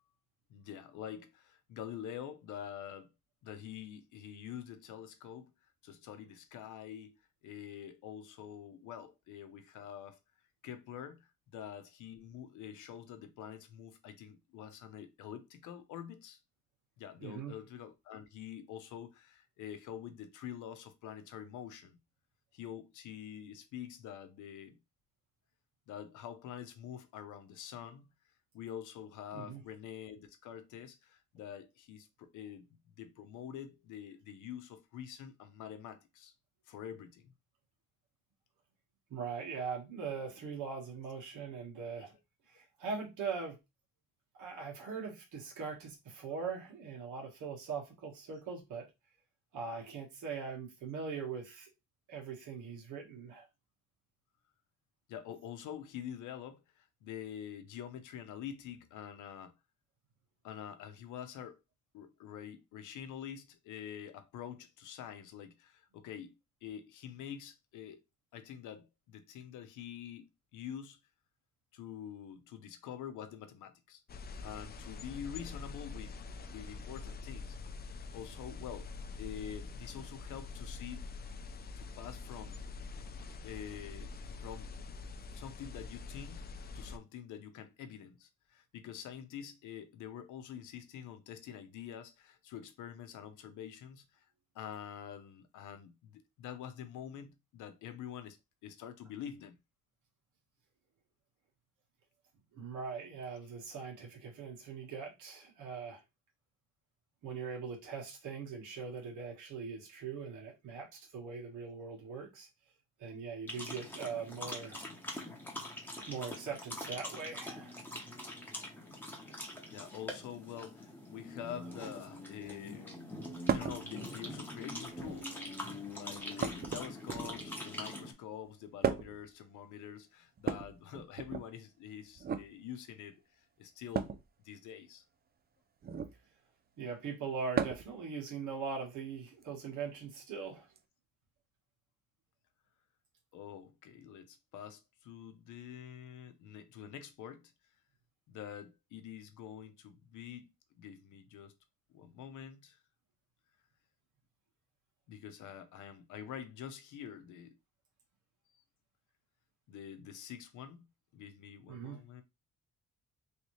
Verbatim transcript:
Yeah, like Galileo, that that he he used the telescope to study the sky. Uh, also, well, uh, we have Kepler, that he mo- uh, shows that the planets move. I think was an elliptical orbits. Yeah, the el- Hmm. elliptical, and he also uh, helped with the three laws of planetary motion. He al- he speaks that the that how planets move around the sun. We also have Hmm. Rene Descartes, that he's pr- uh, they promoted the, the use of reason and mathematics for everything. Right. Yeah. The three laws of motion, and the I haven't. Uh, I- I've heard of Descartes before in a lot of philosophical circles, but uh, I can't say I'm familiar with everything he's written. Yeah. al- Also, he developed the geometry analytic, and uh, and, uh, and he was a ra- rationalist uh, approach to science. Like, okay, uh, he makes. Uh, I think that the thing that he used to to discover was the mathematics, and to be reasonable with with important things. Also, well, uh, this also helped to see to pass from uh, from something that you think to something that you can evidence, because scientists uh, they were also insisting on testing ideas through experiments and observations, and and th- that was the moment that everyone is, is started to believe them. Right. Yeah. The scientific evidence when you got uh, when you're able to test things and show that it actually is true and that it maps to the way the real world works, then yeah, you do get uh, more more acceptance that way. Yeah, also, well, we have the uh, I don't know, the, the use of creative tools, like, okay, the telescopes, the microscopes, the balometers, thermometers, that everyone is is uh, using it still these days. Yeah, people are definitely using a lot of the those inventions still. Okay, let's pass to the ne- to the next part. That it is going to be. Give me just one moment, because I, I am I write just here the the the sixth one. Give me one Hmm. moment.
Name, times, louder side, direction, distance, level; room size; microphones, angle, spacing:
voice 1, 0.5-3.1 3.4-5.5 5.8-7.1 7.4-10.2 10.6-16.4 17.0-22.0 22.5-24.8 25.9-28.1 28.5-36.3 36.7-37.3 55.1-59.5 60.4-61.6 61.9-66.4 66.6-68.0 68.3-71.0 71.7-74.0 74.4-76.2 76.5-77.6 78.1-81.0 81.7-82.6 83.4-84.1 84.4-84.7 85.3-94.3 94.5-98.4 98.6-99.6 119.7-123.0 123.5-125.5 125.9-134.1 134.4-135.0 143.3-147.5 148.3-150.4 150.7-151.5 151.9-152.8 155.1-157.6 159.7-160.8 161.1-162.2, left 9 dB, 85° left, 0.7 m, -46 dB
voice 2, 17.2-17.6 29.3-29.6 39.1-42.1 42.5-43.6 44.3-48.9 49.5-51.7 52.1-53.5 102.5-106.0 107.2-112.5 113.0-114.9 116.1-117.8 136.8-140.7 161.7-162.1, right 5 dB, 80° right, 1.5 m, -41 dB
sound 1, 74.1-87.0, left 4 dB, 30° left, 0.4 m, -45 dB
sound 2, 113.5-128.1, left 1 dB, 5° left, 1.1 m, -44 dB
sound 3, 123.5-123.8 124.9-125.4 126.4-127.5 128.8-129.3 130.4-131.5 132.2-132.5 133.9-134.2 135.8-136.2 137.5-138.0 139.4-139.5 140.8-140.9, right 7 dB, 30° right, 0.4 m, -35 dB
3.2 x 2.8 x 3.1 m
cardioid pair, 90°, 30 cm